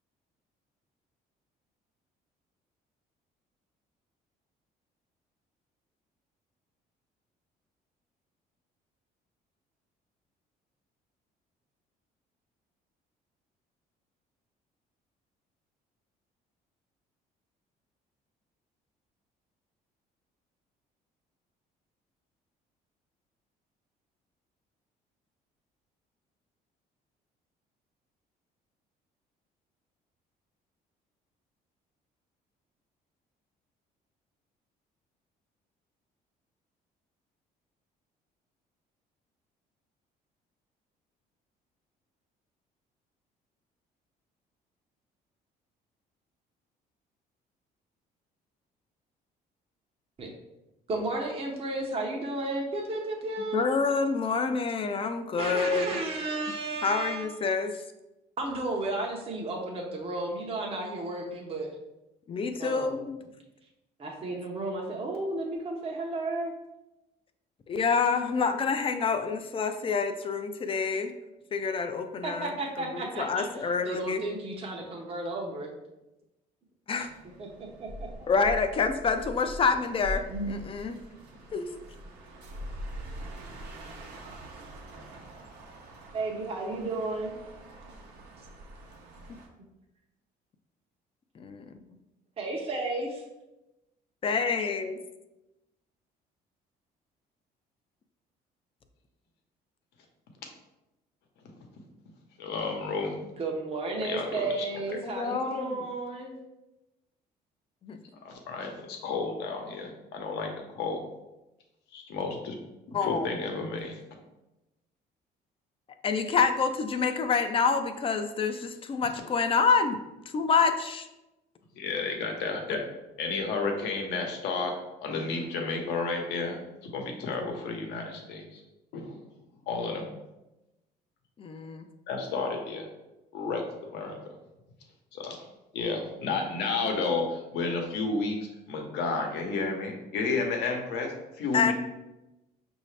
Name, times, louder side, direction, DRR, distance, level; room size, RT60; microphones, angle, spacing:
voice 1, 50.9-53.7 55.4-57.2 58.4-61.7 62.6-63.0 64.0-66.5 72.2-73.4 73.8-75.7 77.0-77.1 77.4-78.3 80.3-80.5 86.1-87.3 92.4-93.2 103.4-106.3, right 2 dB, 35° right, -1 dB, 0.7 m, -33 dB
voice 2, 53.4-56.0 56.8-57.8 62.3-63.2 67.7-71.1 71.5-72.5 72.9-74.2 76.9-77.1 78.3-81.0 81.5-81.8 91.4-91.8 94.2-95.0 105.0-105.8 107.8-108.0 112.9-113.3 116.0-120.0 120.3-121.1 131.4-131.9 141.5-141.7, left 5 dB, 30° left, 8 dB, 0.4 m, -27 dB
sound 1, 77.0-89.5, equal, 80° right, 0.9 m, -43 dB
voice 3, 102.4-103.2 104.0-105.0 108.2-111.0 111.9-112.5 113.0-113.9 121.7-122.9 123.2-124.8 125.0-126.6 126.9-128.6 128.9-129.2 129.7-130.1 132.1-132.9 133.3-134.2 135.1-135.4 135.7-141.7, left 4 dB, 85° left, 2 dB, 0.9 m, -31 dB
5.5 x 2.6 x 3.2 m, 0.98 s
cardioid pair, 110°, 17 cm